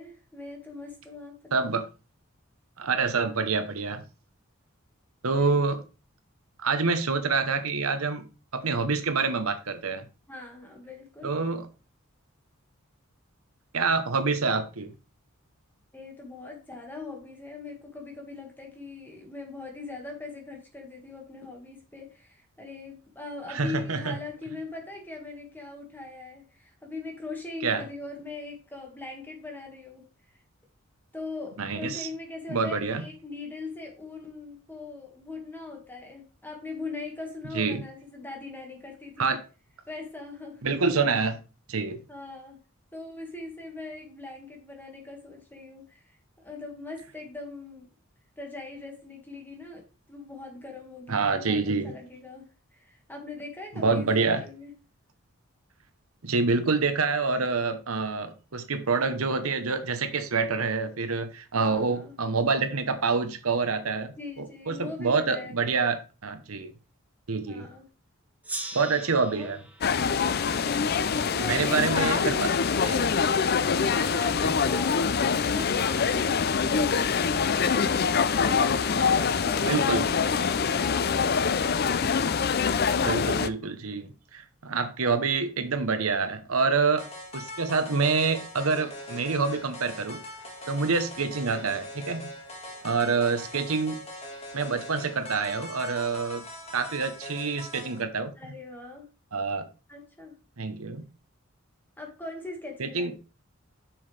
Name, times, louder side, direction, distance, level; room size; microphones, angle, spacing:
voice 1, 0.0-1.8 5.3-5.6 10.3-11.4 15.9-30.1 31.1-39.3 39.9-40.6 42.1-42.6 42.9-47.9 48.4-54.7 61.6-62.2 64.2-65.9 67.5-67.9 69.3-69.6 71.3-72.6 73.7-81.6 91.2-91.3 98.4-99.1 99.9-100.3 102.0-103.1, left 3 dB, 10° left, 1.8 m, -41 dB
voice 2, 1.5-1.9 2.8-4.0 5.2-5.8 6.6-8.2 8.5-10.0 11.2-11.7 13.7-14.9 23.5-24.2 27.6-27.8 31.6-32.1 32.5-33.0 37.5-37.8 39.2-39.4 40.6-41.4 41.7-42.0 51.1-51.9 53.7-54.4 56.2-66.7 67.3-67.7 68.7-69.6 71.4-72.5 72.8-73.1 74.4-74.5 79.7-80.1 83.0-87.0 87.3-90.2 90.7-92.2 92.8-94.0 94.5-96.4 96.7-98.3 99.3-99.6 100.6-101.0 102.8-103.1, right 4 dB, 85° right, 1.0 m, -27 dB
Gong, 68.4-71.6, right 2 dB, 5° right, 1.0 m, -41 dB
sound 1, 69.8-83.5, left 6 dB, 50° left, 0.5 m, -25 dB
sound 2, 87.0-98.0, left 1 dB, 30° left, 1.8 m, -42 dB
7.6 x 6.3 x 3.3 m
head